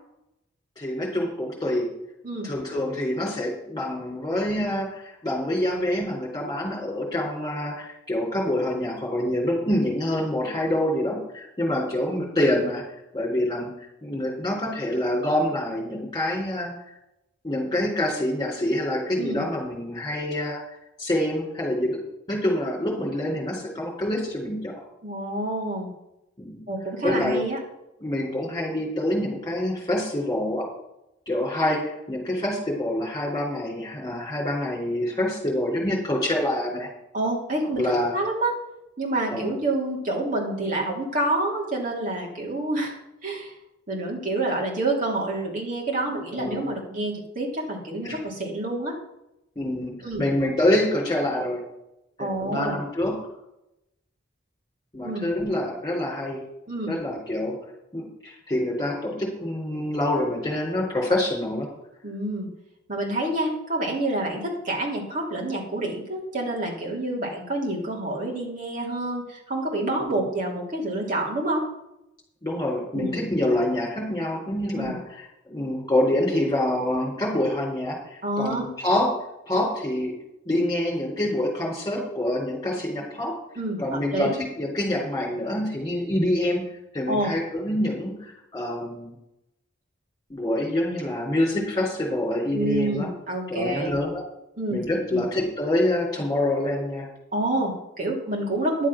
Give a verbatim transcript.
Thì nói chung cũng tùy, Ừm. thường thường thì nó sẽ bằng với, a, bằng với giá vé mà người ta bán ở trong, a, kiểu, các buổi hòa nhạc hoặc là nhiều lúc nhỉnh hơn một hai đô gì đó. Nhưng mà, kiểu, m tiền mà, bởi vì là người nó có thể là gom lại những cái, a, những cái ca sĩ, nhạc sĩ hay là cái gì đó Ừm. mà mình hay, a, xem hay là những nói chung là lúc mình lên thì nó sẽ có một cái list cho mình chọn. Ồ! Ừm, Ồ, cũng khá với là lại hay á. mình cũng hay đi tới những cái festival á, kiểu, hai những cái festival là hai ba ngày, à, hai ba ngày festival giống như Coachella nè, Ồ, ê, hoặc mình thích cái là đó lắm á, nhưng mà, kiểu ừ. như, chỗ mình thì lại hổng có, cho nên là, kiểu, mình vẫn, kiểu là, gọi là, chưa có cơ hội được đi nghe cái đó. Mình nghĩ là nếu mà được Ừm. nghe trực tiếp chắc là, kiểu như, rất là xịn luôn á. Ừm, Ừm. mình mình tới Coachella rồi, thì ba Ồ! năm trước. Mọi Ừm. thứ rất là rất là hay, Ừm. rất là, kiểu, ừm, thì người ta tổ chức, ưm, lâu rồi mà cho nên nó professional lắm. Ừm, mà mình thấy nha, có vẻ như là bạn thích cả nhạc Pop lẫn nhạc cổ điển á, cho nên là, kiểu như, bạn có nhiều cơ hội để đi nghe hơn, hông có bị bó buộc Ừm. vào một cái sự lựa chọn, đúng hông? Đúng rồi, mình thích Ừm. nhiều loại nhạc khác nhau, giống như là, Ừm. ừm, cổ điển thì vào, ờ, các buổi hòa nhạc, Ờ. còn Pop Pop thì đi nghe những cái buổi concert của những ca sĩ nhạc Pop. Ừm, Còn hợp mình còn lý. thích những cái nhạc mạnh nữa thì như E-D-M thì mình Ồ. hay tới những, ờm buổi giống như là Music Festival ở E-D-M á, Ừm, ô trời ơi, nó kê. lớn lắm, Ừm. mình rất là thích tới, a, Tomorrowland nha. Ồ, kiểu, mình cũng rất muốn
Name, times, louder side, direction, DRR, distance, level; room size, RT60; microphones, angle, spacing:
voice 1, 0.8-1.9 2.4-12.8 13.1-13.7 14.0-16.7 17.4-20.6 21.0-22.0 22.3-24.8 26.4-26.6 27.0-27.4 28.0-30.7 31.3-36.9 37.8-38.1 39.3-39.5 46.3-46.7 48.0-48.2 49.6-51.6 52.2-53.1 54.9-56.4 56.9-57.6 57.9-61.7 70.0-70.2 72.4-79.1 79.5-80.1 80.5-83.3 83.8-86.6 86.9-89.2 90.3-93.1 93.5-94.2 94.7-97.1, left 1 dB, 20° left, -1 dB, 3.9 m, -26 dB
voice 2, 25.0-25.9 26.7-27.6 37.1-37.9 38.1-38.6 39.0-43.5 43.9-49.0 50.0-50.3 52.2-52.8 55.0-55.3 56.7-56.9 62.0-62.5 62.9-71.7 72.9-73.2 74.7-75.0 78.2-78.7 83.6-84.4 87.1-87.4 92.5-94.0 94.6-94.8 95.1-95.2 97.3-98.9, right 2 dB, 40° right, -1 dB, 3.2 m, -28 dB
11.0 x 7.3 x 6.1 m, 0.87 s
head